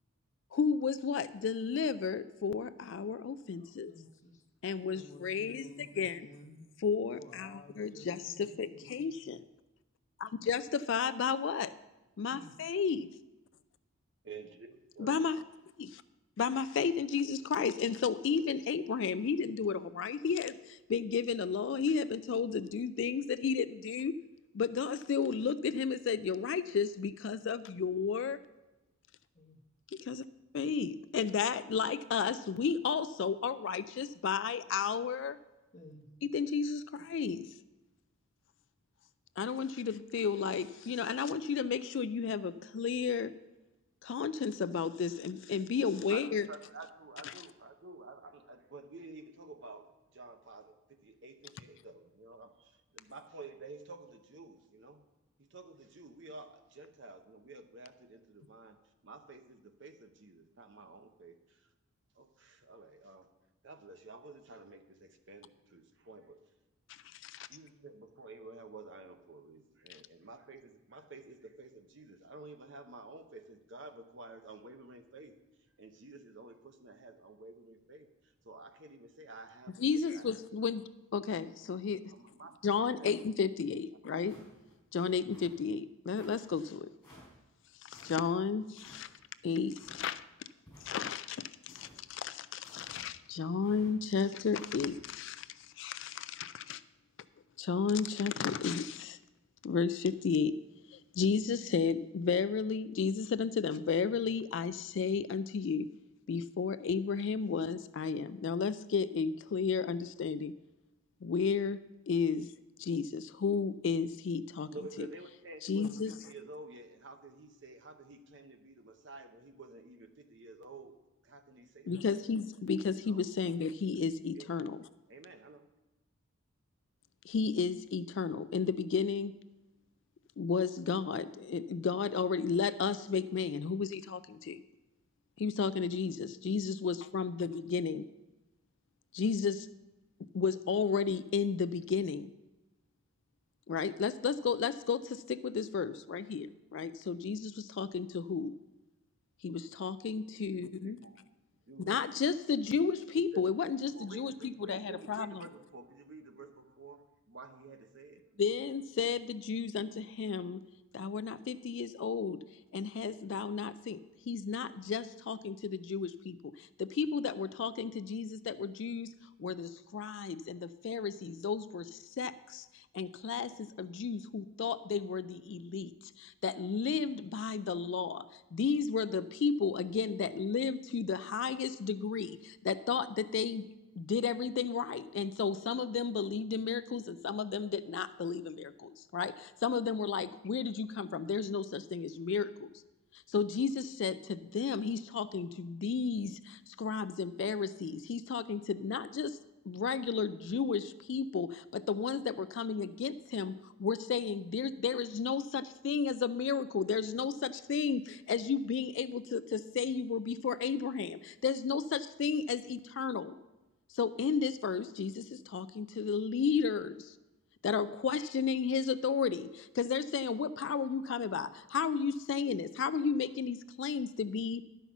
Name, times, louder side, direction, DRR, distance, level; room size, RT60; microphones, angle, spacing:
voice 1, 0.5-3.9 4.6-6.2 6.8-9.4 10.2-11.7 12.2-13.1 15.0-15.4 15.8-16.0 16.4-24.1 24.5-28.4 30.0-30.2 30.5-35.4 36.2-37.5 39.4-43.3 44.0-46.5 67.1-67.5 79.8-80.8 81.1-82.0 82.6-84.4 84.9-86.9 87.8-89.1 89.4-90.2 90.8-96.8 97.6-99.2 99.6-100.6 100.9-105.9 106.3-110.5 111.2-111.8 112.1-112.5 112.8-114.7 115.6-116.1 121.9-124.8 127.3-129.3 130.4-134.6 135.4-138.0 139.1-139.7 140.3-142.3 143.7-148.5 149.4-151.0 151.9-155.3 158.4-160.6 160.9-162.4 162.7-164.0 164.3-169.1 169.4-175.9 176.2-178.2 178.5-183.7 184.0-192.7 193.3-199.4 199.7-203.5 203.8-213.3 213.9-217.1 217.6-224.6, left 6 dB, 60° left, 14 dB, 0.3 m, -33 dB
voice 2, 3.5-4.4 4.8-6.6 7.1-9.4 12.2-12.6 29.3-29.6 35.7-36.1, left 1 dB, 35° left, 3 dB, 1.0 m, -54 dB
voice 3, 14.2-15.2 46.1-55.0 55.4-58.8 59.0-61.7 62.1-63.3 63.6-66.4 67.5-75.3 75.8-80.3 82.1-82.6 82.9-83.1 114.7-122.4 122.9-123.2 124.3-124.5 125.1-125.7 150.5-151.2 151.7-152.0 153.2-153.4 153.9-158.6, right 3 dB, 60° right, 7 dB, 0.9 m, -51 dB
sound 1, 84.3-84.7 85.3-85.6 86.2-86.4 87.0-87.3 87.9-88.1 88.8-89.0 89.7-90.1 90.7-91.1 91.7-92.0 92.6-93.0 93.6-93.9 94.6-94.9, equal, 5° left, 4.6 m, -56 dB
11.5 x 5.6 x 7.1 m, 1.0 s
head